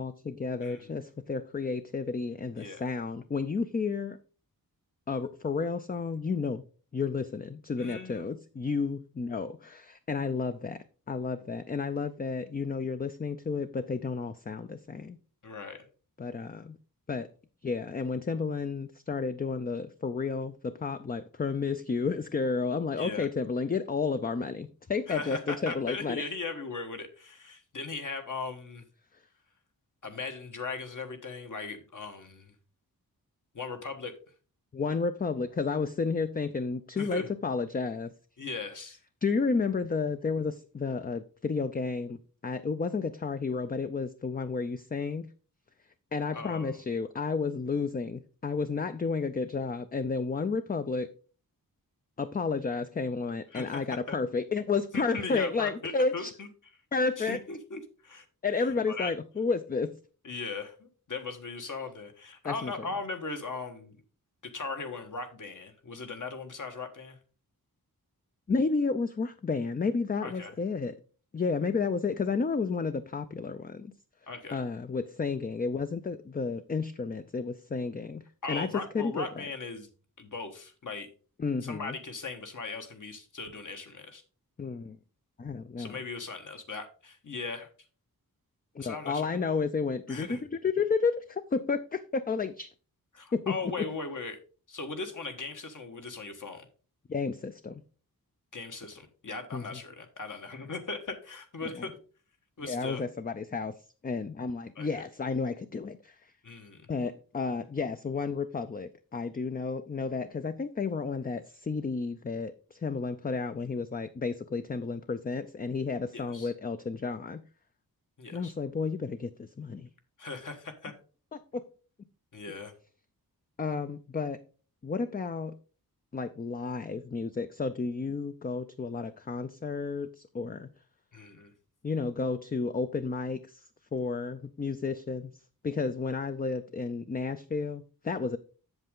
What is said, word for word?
all together just with their creativity and the Yeah. sound. When you hear a Pharrell song, you know you're listening to the Mhm. Neptunes. You know. And I love that. I love that. And I love that you know you're listening to it, but they don't all sound the same. Right. But um, but yeah, and when Timbaland started doing the for real, the pop like promiscuous girl, I'm like, okay, Yeah. Timbaland, get all of our money. Take that Justin Timberlake Yeah, money. he everywhere with it. Didn't he have um Imagine Dragons and everything? Like um One Republic? One Republic, because I was sitting here thinking, too late to apologize. Yes. Do you remember the there was a s- the uh, video game? I, it wasn't Guitar Hero, but it was the one where you sing. And I promise Um, you, I was losing. I was not doing a good job. And then One Republic apologize came on, and I got a perfect. It was yeah, perfect, like pitch perfect. perfect. And Oh, everybody's that, like, "Who is this?" yeah, that must be your song then. I That's don't my know. All I jam. remember is um Guitar Hero and Rock Band. Was it another one besides Rock Band? Maybe it was Rock Band. Maybe that was Okay. it. Yeah, maybe that was it. Because I know it was one of the popular ones Okay. uh, with singing. It wasn't the the instruments; it was singing, and I Oh, just rock, couldn't well, get Rock right. Band is both. Like somebody Mm-hmm. can sing, but somebody else can be still doing the instruments. Mm, I don't So know. maybe it was something else. But I, yeah, so Look, I'm not all sure. I know is it went. do, do, do, do, do, do, do, do, do. I was like, Oh, wait, wait, wait, wait. So with this on a game system or with this on your phone? game system. Game system. Yeah, I, I'm not Hmm. sure then. I don't know. Yeah. But but Yeah, I was still. at somebody's house and I'm like, Okay. yes, I knew I could do it. Mm. But uh yes, One Republic. I do know know that because I think they were on that C D that Timbaland put out when he was like basically Timbaland Presents and he had a song Yes. with Elton John. And I was Yes. like, boy, you better get this money. Yeah. Um, but what about like live music? So do you go to a lot of concerts or Mm. you know, go to open mics for musicians because when I lived in Nashville, that was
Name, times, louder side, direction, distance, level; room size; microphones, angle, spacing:
voice 1, 0.0-4.2 5.1-6.6 6.9-10.8 11.1-15.2 16.2-16.8 17.1-17.3 17.6-26.3 34.7-38.1 39.2-45.3 46.1-51.1 52.2-56.3 56.9-57.4 58.4-59.9 62.4-62.7 68.5-71.0 71.3-73.9 74.5-78.2 78.5-78.7 78.9-79.4 81.4-82.0 84.6-85.0 85.4-86.0 88.8-92.7 93.3-93.9 97.1-97.8 99.5-99.8 101.7-101.9 102.6-103.8 104.0-106.3 106.9-117.4 118.3-119.9 121.5-121.6 123.6-124.4 124.8-125.6 126.1-130.7 131.8-133.6 133.9-135.3 135.6-138.4, left 4 dB, 25° left, 0.4 m, -32 dB
voice 2, 0.6-1.0 2.6-2.8 7.8-8.3 15.4-15.9 23.0-23.3 25.1-28.9 30.0-32.5 33.5-34.1 37.0-37.3 38.4-39.0 46.3-46.8 53.5-53.8 54.1-54.2 54.9-56.5 57.2-58.3 58.9-59.1 60.2-64.0 64.5-67.2 70.2-70.5 74.3-74.6 78.4-79.9 80.2-81.1 81.6-84.2 85.8-87.7 88.8-89.5 90.1-90.4 93.1-94.4 94.7-96.7 98.5-101.9 102.6-103.0 104.7-105.0 106.4-106.8 116.1-116.5 118.2-118.5 120.2-120.9 122.3-122.7 131.1-131.5, left 4 dB, 55° left, 1.4 m, -38 dB
7.9 x 7.4 x 3.7 m
wide cardioid pair, 125°, 36 cm